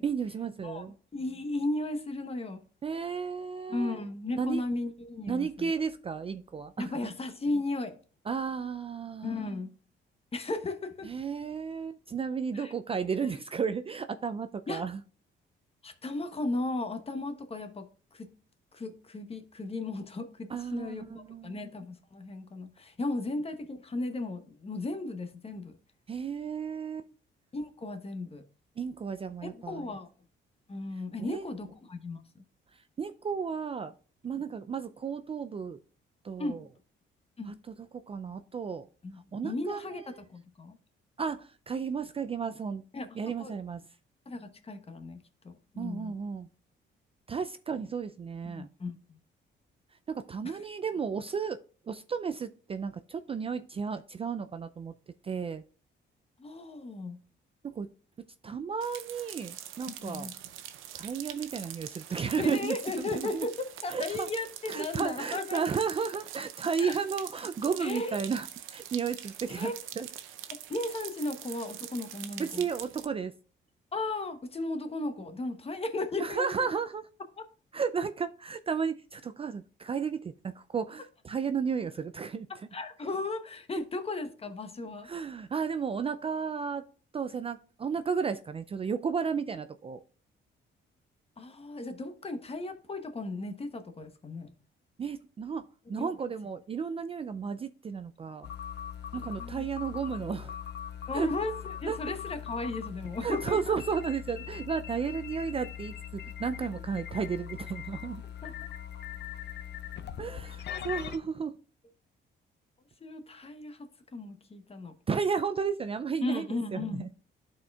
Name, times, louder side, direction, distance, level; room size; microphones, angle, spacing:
voice 1, 0.0-0.9 2.8-4.0 4.4-4.6 5.3-6.9 8.3-9.5 11.0-15.0 20.5-21.6 26.1-27.1 28.8-29.9 31.2-31.4 33.0-33.9 34.2-35.8 36.2-36.6 37.5-37.6 38.1-38.9 39.3-40.0 41.2-42.8 43.2-43.8 45.8-46.5 47.3-48.7 50.1-51.6 51.9-54.9 55.2-55.6 57.6-57.9 58.4-60.3 60.9-63.5 63.9-64.3 64.7-70.1 72.4-73.3 76.2-77.1 77.7-82.5 85.0-86.8 87.1-90.0 95.0-95.6 95.9-98.5 99.1-100.6 101.1-101.3 101.9-102.0 103.2-108.2 110.2-111.5 115.1-117.1, right 6 dB, 30° right, 0.4 m, -33 dB
voice 2, 1.1-2.6 3.7-5.7 6.8-8.0 9.2-9.7 10.3-11.1 12.5-12.7 13.2-13.4 14.7-14.8 15.8-18.3 18.7-25.8 27.5-28.4 29.4-30.1 30.7-32.4 36.4-36.6 37.4-37.5 39.0-40.8 42.9-43.5 44.3-45.2 45.4-46.1 48.4-49.2 50.4-50.6 56.4-57.2 59.9-60.3 62.4-65.6 66.8-67.0 67.8-68.2 69.5-69.8 70.7-72.6 73.9-76.5 82.7-85.1 91.4-94.5 96.0-96.1 99.4-99.7 101.1-103.8 108.4-108.6 110.7-110.8 113.0-114.9 116.2-117.1, left 2 dB, 30° left, 1.0 m, -35 dB
sound 1, 58.8-73.1, right 11 dB, 85° right, 0.6 m, -44 dB
sound 2, 98.4-111.2, left 9 dB, 60° left, 0.6 m, -41 dB
12.0 x 4.3 x 2.3 m
cardioid pair, 90°, 20 cm